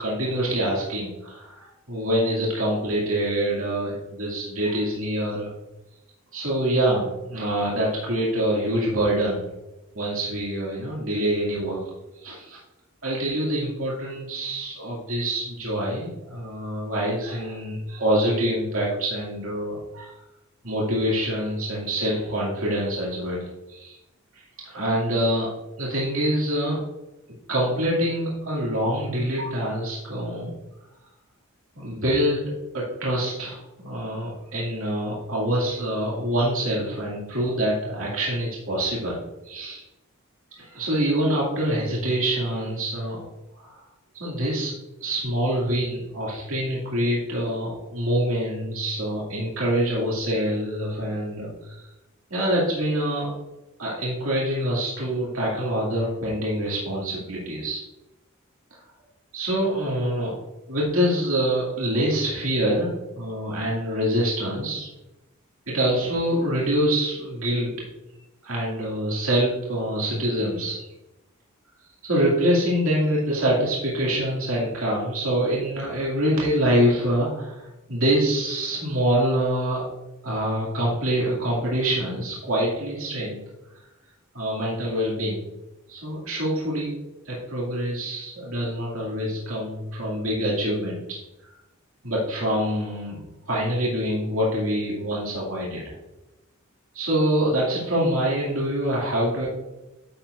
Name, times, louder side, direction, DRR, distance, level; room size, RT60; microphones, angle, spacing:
voice 1, 0.0-5.5 6.3-9.4 9.9-11.8 12.2-12.6 13.0-20.2 20.6-24.0 24.3-25.5 25.8-26.8 27.5-30.6 31.7-39.2 39.4-39.8 40.6-43.3 43.6-43.8 44.1-44.7 45.0-51.9 52.3-53.3 53.8-57.8 58.7-58.8 59.3-60.3 60.7-64.9 65.7-67.7 68.4-70.9 72.0-79.8 80.2-83.4 84.3-85.4 85.9-86.9 87.2-91.2 92.0-93.2 93.5-95.9 96.9-99.5, right 1 dB, 65° right, -5 dB, 2.4 m, -25 dB
10.5 x 7.4 x 2.6 m, 0.97 s
head